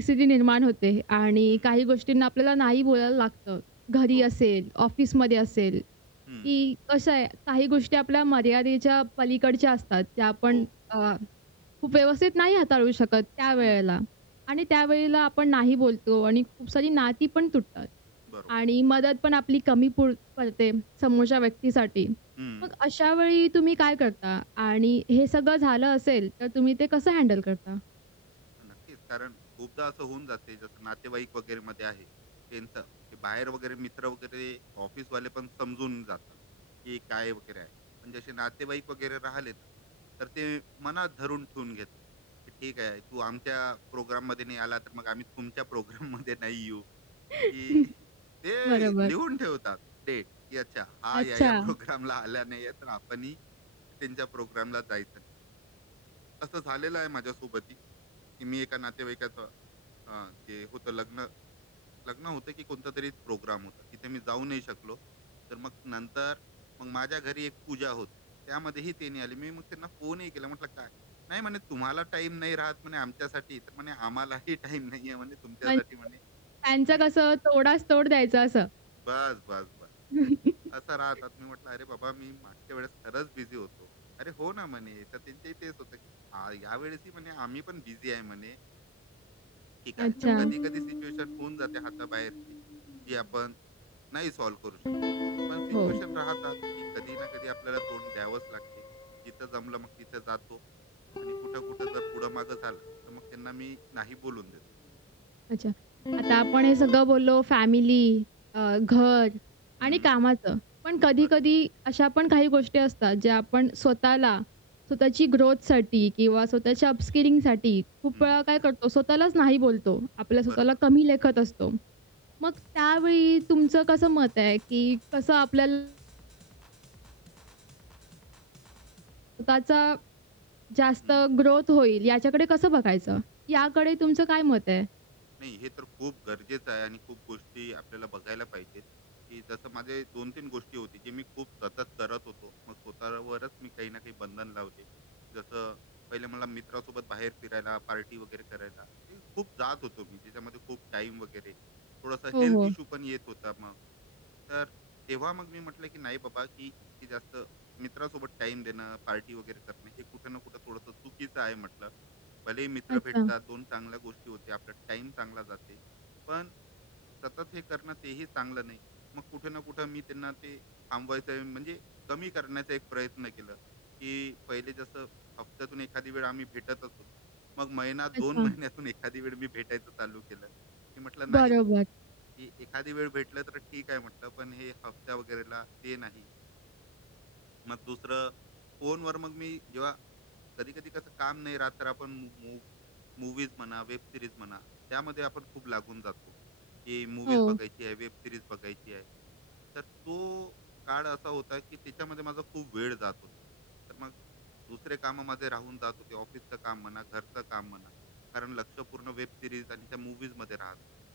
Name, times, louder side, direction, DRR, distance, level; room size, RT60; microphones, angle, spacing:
voice 1, 0.0-3.6 3.9-5.8 6.4-11.2 11.8-14.1 14.5-17.9 18.5-22.1 22.8-27.8 47.3-47.9 48.7-49.1 51.1-51.7 75.6-75.8 76.6-78.7 80.1-80.5 90.0-90.5 95.7-95.9 105.5-105.7 106.2-108.2 108.5-109.4 109.8-114.4 114.9-121.8 122.4-125.9 129.5-130.0 130.8-133.2 133.5-134.9 152.3-152.7 162.9-163.3 178.4-178.5 181.3-181.9 197.3-197.6, right 4 dB, 55° right, 0.6 m, -23 dB
voice 2, 22.4-22.7 28.6-32.1 32.5-36.2 36.8-37.7 38.0-39.5 40.2-41.9 42.6-46.8 47.5-47.9 48.4-49.8 50.1-53.4 54.0-55.2 56.4-57.6 58.4-59.5 60.1-61.3 62.0-63.7 64.0-65.0 65.5-66.4 66.8-68.1 68.5-70.9 71.3-76.2 76.9-77.0 79.1-79.9 80.7-83.9 84.2-85.7 86.3-88.6 89.8-92.3 93.1-93.5 94.1-94.8 95.5-96.5 96.9-98.6 99.4-100.6 101.2-102.8 103.1-104.6 109.8-110.1 111.2-111.3 118.1-118.4 120.5-120.7 131.0-131.2 135.4-138.6 139.3-144.7 145.3-145.8 146.1-151.5 152.0-153.7 154.5-154.7 155.1-156.7 157.0-157.5 157.8-159.9 160.2-160.4 160.7-160.8 161.2-161.9 162.5-164.6 164.9-165.8 166.3-166.5 167.2-168.8 169.1-170.6 170.9-171.8 172.1-173.6 174.0-175.1 175.4-176.9 177.6-180.5 181.0-181.5 182.4-183.4 183.7-186.2 187.6-188.3 188.8-190.0 190.6-192.6 193.2-194.6 194.9-196.1 196.9-199.0 199.7-200.5 200.9-201.6 202.0-203.1 203.9-204.1 204.7-206.3 206.6-207.9 208.3-210.8, right 3 dB, 90° right, 3.0 m, -37 dB
sound 1, 90.2-93.3 94.9-99.3 101.2-103.8 106.1-107.0, left 2 dB, 20° left, 0.4 m, -37 dB
sound 2, 122.5-129.3, equal, 5° right, 6.7 m, -57 dB
open air
head